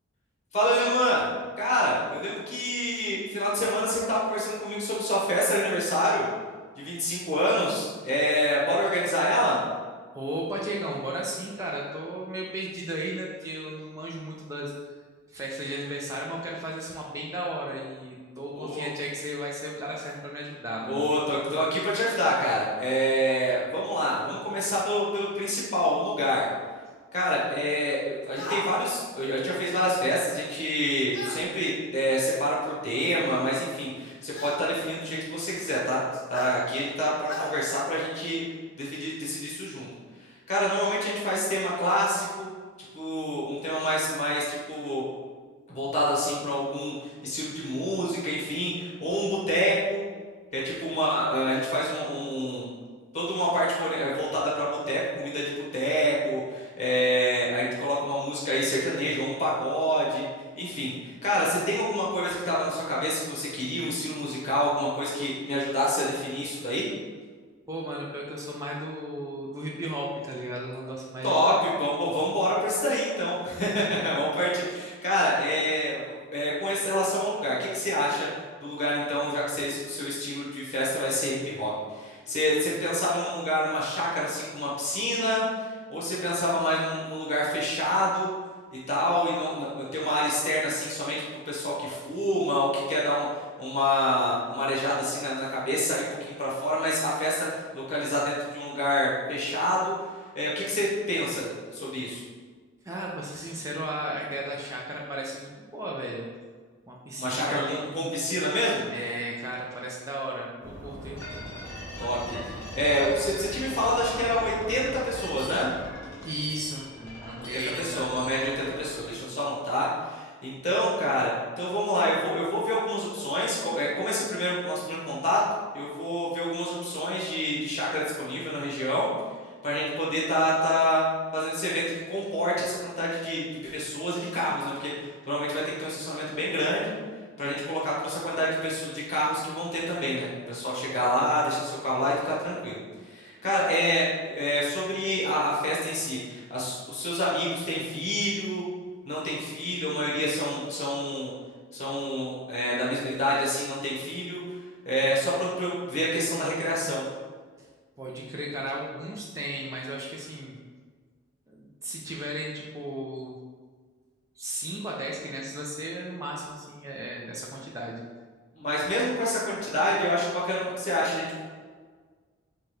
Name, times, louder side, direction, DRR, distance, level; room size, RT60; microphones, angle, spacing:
voice 1, 0.5-1.3 1.6-6.3 6.8-9.6 18.5-18.9 20.8-26.5 27.1-36.0 36.3-38.4 38.8-39.9 40.5-42.5 42.9-45.0 45.7-50.0 50.5-52.7 53.1-60.3 60.6-66.9 71.2-78.3 78.6-88.3 88.9-99.9 100.3-102.2 107.2-108.9 112.0-115.7 117.4-117.5 117.8-125.4 125.7-129.1 129.6-136.9 137.4-142.8 143.1-148.6 149.0-151.3 151.7-154.4 154.9-157.0 168.5-171.4, equal, 35° left, -5 dB, 1.0 m, -27 dB
voice 2, 10.1-14.7 15.3-21.0 67.7-71.3 102.8-106.3 106.9-108.0 108.9-111.2 116.2-118.1 157.6-157.7 158.0-160.5 161.5-163.3 164.4-168.0, right 1 dB, 15° right, -2 dB, 0.4 m, -35 dB
sound 1, 28.3-28.7 31.1-31.4 32.7-32.8 34.3-34.6 36.3-36.6 37.3-37.5, left 2 dB, 80° left, 0.5 m, -33 dB
sound 2, 110.6-115.9, equal, 65° right, 0.8 m, -41 dB
sound 3, 111.2-119.1, left 1 dB, 15° left, 0.7 m, -41 dB
4.6 x 2.3 x 3.1 m, 1.5 s
head